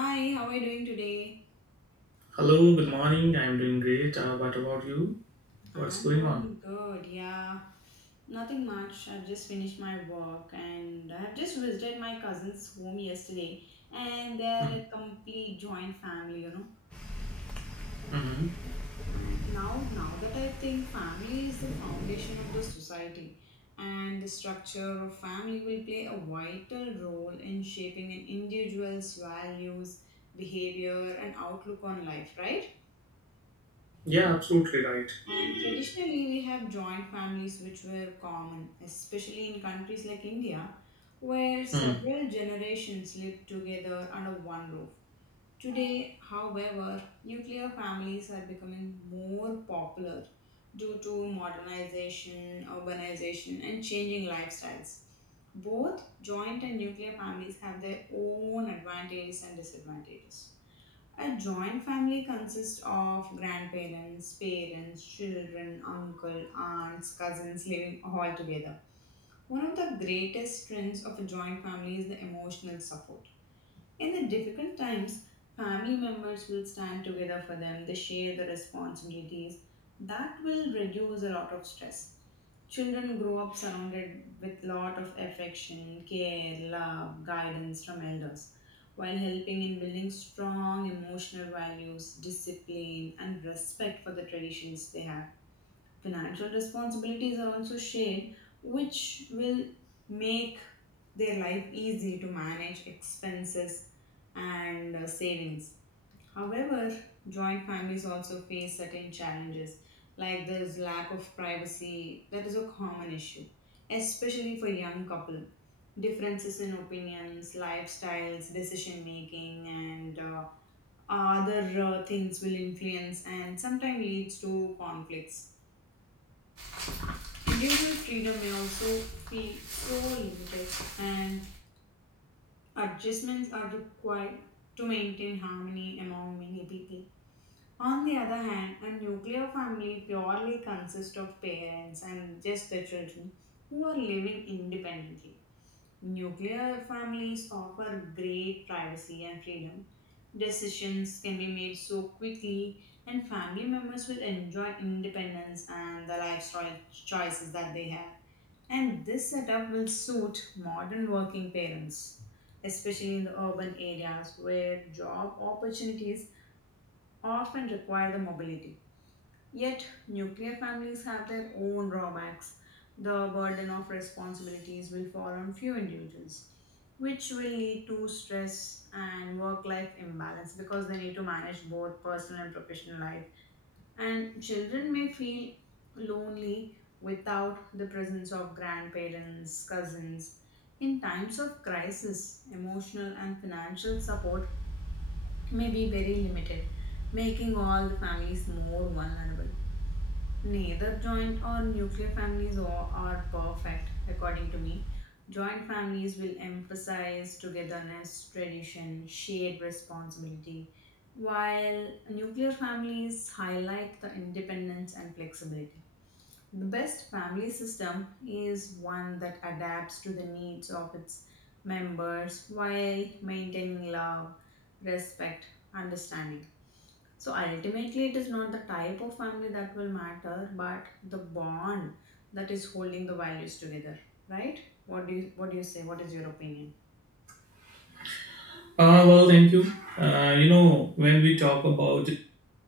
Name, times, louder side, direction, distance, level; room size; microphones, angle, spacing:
voice 1, 0.0-1.5 5.6-8.0 8.3-16.7 19.1-23.3 23.8-29.9 30.3-32.7 35.3-40.8 41.2-44.9 45.6-50.3 50.7-55.0 55.5-60.5 61.2-68.8 69.5-73.2 74.0-75.2 75.6-79.5 80.0-82.0 82.7-88.4 89.0-95.3 96.0-99.7 100.1-100.7 101.1-103.8 104.3-105.7 106.3-109.8 110.2-113.5 113.9-115.5 116.0-120.6 121.1-125.4 127.4-131.5 132.8-134.5 134.8-137.1 137.8-143.3 143.7-145.3 146.0-149.8 150.3-152.7 153.1-158.1 158.7-162.1 162.6-166.2 167.2-168.7 169.5-176.4 177.0-183.2 184.0-185.5 185.9-186.7 187.0-190.3 190.8-194.5 195.5-199.6 200.4-210.6 211.1-215.7 216.5-221.2 221.6-224.4 224.8-226.5 227.2-232.0 232.3-234.0 234.3-236.7, left 3 dB, 60° left, 0.8 m, -36 dB
voice 2, 2.3-5.1 5.7-6.4 14.6-14.7 18.1-18.5 34.0-35.8 41.7-42.0 238.0-242.1, equal, 35° right, 1.0 m, -23 dB
sound 1, 16.9-22.7, left 1 dB, 5° left, 0.3 m, -38 dB
sound 2, 126.6-131.6, right 1 dB, 65° right, 1.0 m, -37 dB
sound 3, 193.9-205.0, right 1 dB, 20° left, 0.8 m, -34 dB
3.8 x 3.5 x 2.3 m
head